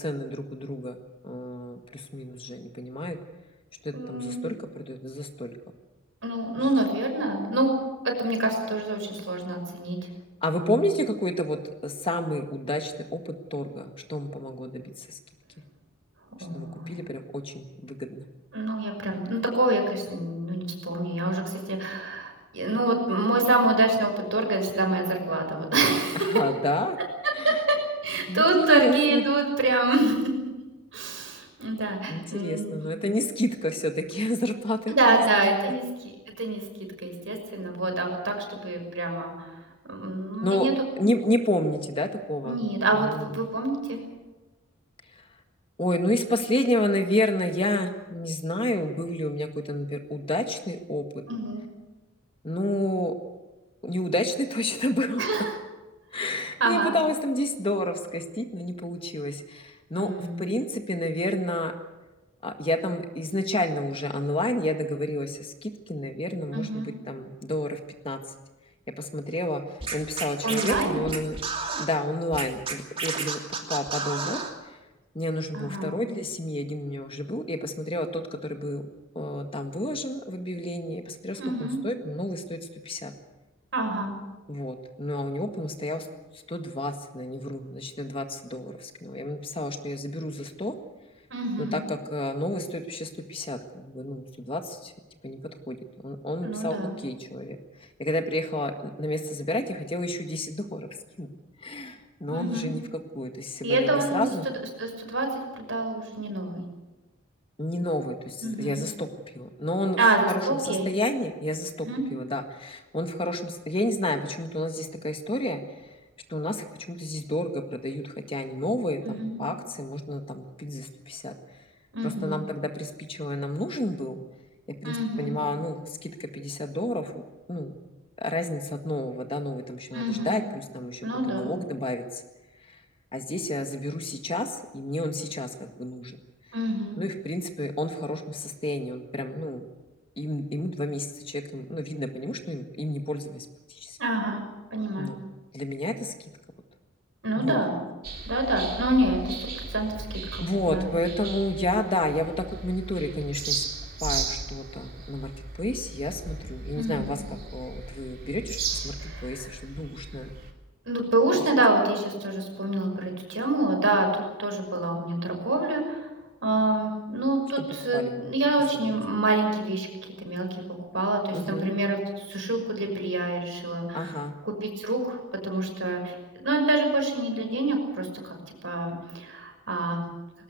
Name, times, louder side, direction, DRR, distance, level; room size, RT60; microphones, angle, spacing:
voice 1, 0.0-3.2 3.8-5.6 10.4-15.2 16.5-18.3 26.1-27.0 27.3-27.6 28.3-29.2 32.1-35.2 40.4-40.7 41.0-42.6 42.9-43.4 45.1-45.2 45.8-51.0 52.4-53.1 53.8-55.2 56.1-61.7 62.4-67.8 68.0-68.2 69.0-71.4 71.8-73.4 73.7-74.8 75.1-78.9 79.1-82.6 82.8-83.1 84.5-86.1 86.3-90.7 91.6-94.9 95.2-95.4 95.7-95.8 96.0-100.9 101.2-101.3 101.6-104.5 107.6-109.1 109.3-115.6 116.3-121.3 122.0-124.2 124.8-127.1 127.5-127.7 128.2-132.2 132.7-132.8 133.1-136.2 137.0-139.6 140.2-144.0 145.0-145.2 145.5-146.1 147.4-147.7 150.4-153.7 154.0-157.2 157.5-160.3 167.6-167.7 167.9-168.2 168.8-169.0 171.3-171.7 173.9-174.3, left 1 dB, 25° left, 7 dB, 1.7 m, -30 dB
voice 2, 3.9-4.4 6.2-7.7 8.0-10.0 10.5-10.8 16.4-16.9 18.5-26.3 27.4-27.8 28.0-30.3 30.9-32.7 34.9-35.8 36.4-36.6 37.0-39.3 39.9-40.7 42.4-44.0 51.3-51.6 55.2-55.5 56.1-56.9 60.0-60.4 66.5-66.9 70.4-71.0 75.5-75.9 81.4-81.8 83.7-84.1 91.3-91.7 96.4-97.0 102.3-102.7 103.6-104.3 104.8-105.3 105.6-106.6 108.4-108.8 110.0-110.9 111.8-112.0 119.0-119.4 121.9-122.3 124.8-125.3 129.9-130.4 131.0-131.5 136.5-137.0 144.0-144.4 144.7-145.1 147.2-147.7 148.3-150.9 156.7-157.2 159.0-159.5 160.9-166.1 166.4-169.9 170.2-170.5 170.9-172.0 172.3-174.1 174.4-175.2 175.4-176.1 176.4-178.4 178.6-180.0, right 2 dB, 70° right, 4 dB, 6.0 m, -26 dB
Scratching (performance technique), 69.8-71.9 72.3-74.5, right 4 dB, 30° right, 2.8 m, -31 dB
sound 1, 148.0-160.5, right 4 dB, 45° right, 3.0 m, -36 dB
20.5 x 18.5 x 8.2 m, 1.1 s
head